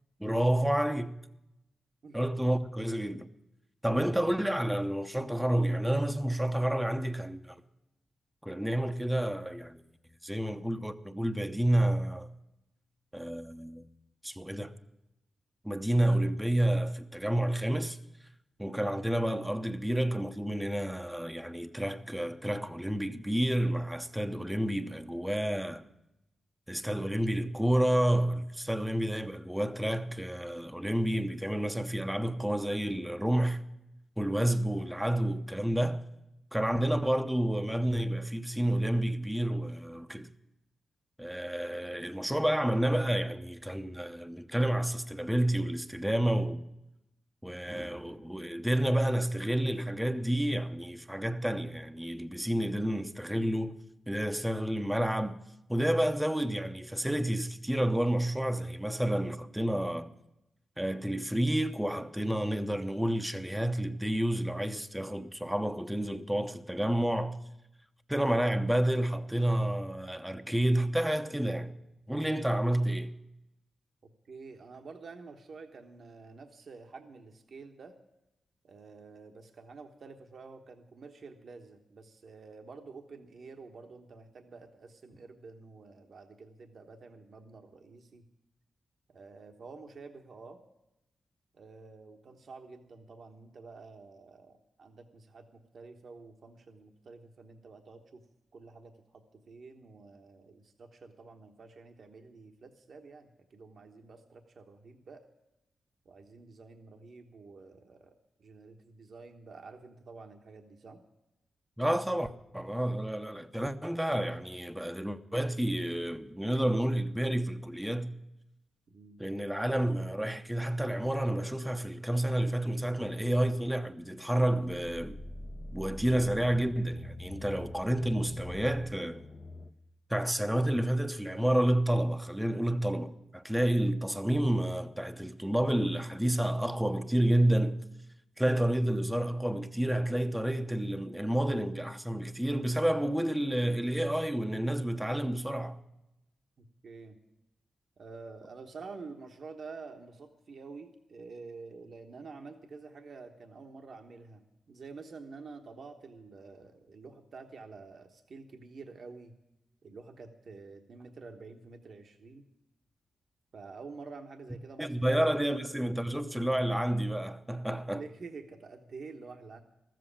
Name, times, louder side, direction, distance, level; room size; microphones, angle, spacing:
voice 1, 0.2-1.2 2.1-3.3 3.8-7.6 8.4-9.8 10.2-12.3 13.1-13.8 14.2-14.7 15.6-18.0 18.6-25.8 26.7-33.6 34.2-36.0 36.5-40.3 41.2-46.6 47.4-53.8 54.1-55.4 55.7-60.1 60.8-67.4 68.1-71.7 72.1-73.1 111.8-118.1 119.2-125.2 125.7-129.2 130.1-137.8 138.4-145.8 164.8-168.0, right 1 dB, 5° right, 0.9 m, -30 dB
voice 2, 74.2-77.9 78.6-88.2 89.1-90.6 91.5-98.2 98.5-105.2 106.0-108.1 108.4-111.0 118.9-119.2 146.6-147.2 148.0-159.3 159.8-162.4 163.5-164.9 167.9-169.6, right 4 dB, 65° right, 1.2 m, -49 dB
sound 1, 124.6-129.7, left 1 dB, 35° left, 1.0 m, -44 dB
13.5 x 7.7 x 9.9 m
cardioid pair, 65°, 0 cm